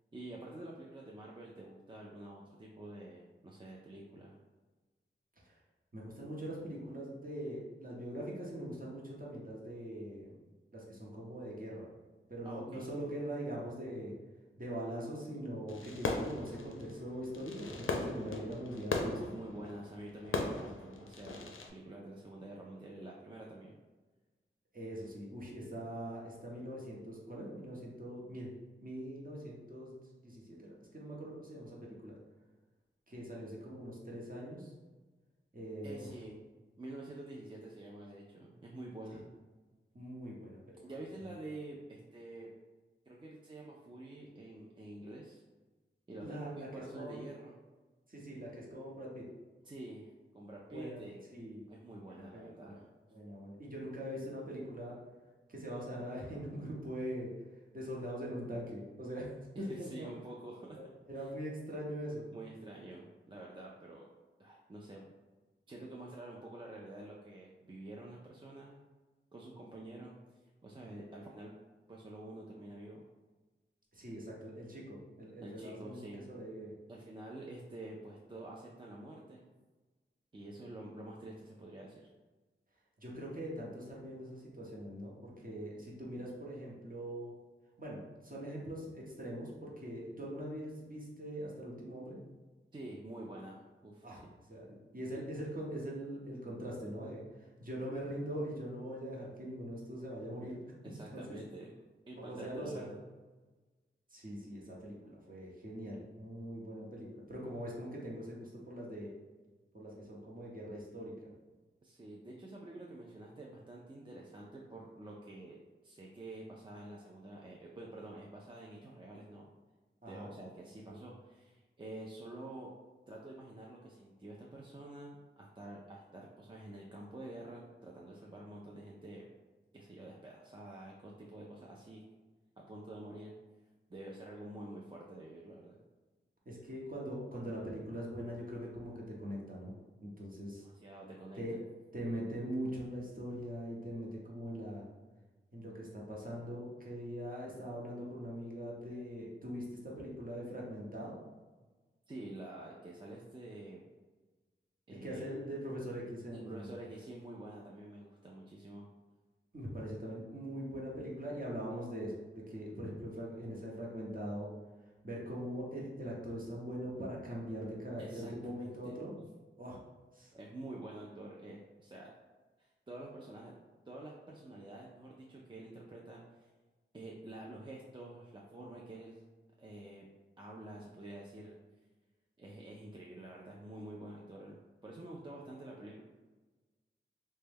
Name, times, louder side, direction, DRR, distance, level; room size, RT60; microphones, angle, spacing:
voice 1, 0.1-4.4 12.4-12.9 19.1-23.7 35.8-36.4 36.8-39.3 40.8-42.5 43.1-45.4 46.1-47.5 49.6-51.2 51.7-52.9 59.5-60.8 61.1-61.3 62.3-64.0 64.4-65.1 65.7-68.8 69.3-71.5 71.9-73.0 75.4-76.3 76.9-79.5 80.3-82.1 92.7-94.2 100.8-101.7 102.1-103.0 111.8-115.6 115.8-119.5 120.1-122.7 123.1-129.3 129.7-132.0 132.7-133.3 133.9-135.8 140.5-141.6 152.1-153.8 154.9-155.3 156.3-158.9 168.0-169.0 170.3-172.1 172.6-173.5 173.9-176.5 176.9-179.2 179.6-180.1 180.4-181.6 182.4-186.0, right 1 dB, 25° right, -3 dB, 0.4 m, -48 dB
voice 2, 5.9-10.4 10.7-11.9 12.3-14.1 14.6-19.3 24.7-28.5 28.8-29.9 30.2-32.1 33.1-34.7 35.5-36.1 39.9-40.6 41.2-41.3 46.2-46.7 46.9-47.2 48.1-49.2 50.7-51.0 51.3-51.6 52.0-52.8 53.1-54.9 55.5-57.3 57.7-59.3 59.6-60.1 60.7-62.3 73.9-76.0 76.3-76.7 83.0-87.3 87.8-92.2 94.0-94.2 94.5-94.6 94.9-100.6 101.1-101.2 102.2-102.8 104.1-109.1 109.7-111.3 120.0-120.3 120.9-121.0 136.5-139.7 140.0-140.6 141.3-141.5 141.9-144.8 145.5-151.2 155.0-156.7 159.5-164.5 165.0-169.1 169.6-169.8 170.1-170.3, equal, 45° right, -4 dB, 0.9 m, -42 dB
Fireworks, 15.7-21.7, left 3 dB, 85° left, 0.4 m, -39 dB
3.1 x 2.2 x 3.4 m, 1.3 s
wide cardioid pair, 50°, 20 cm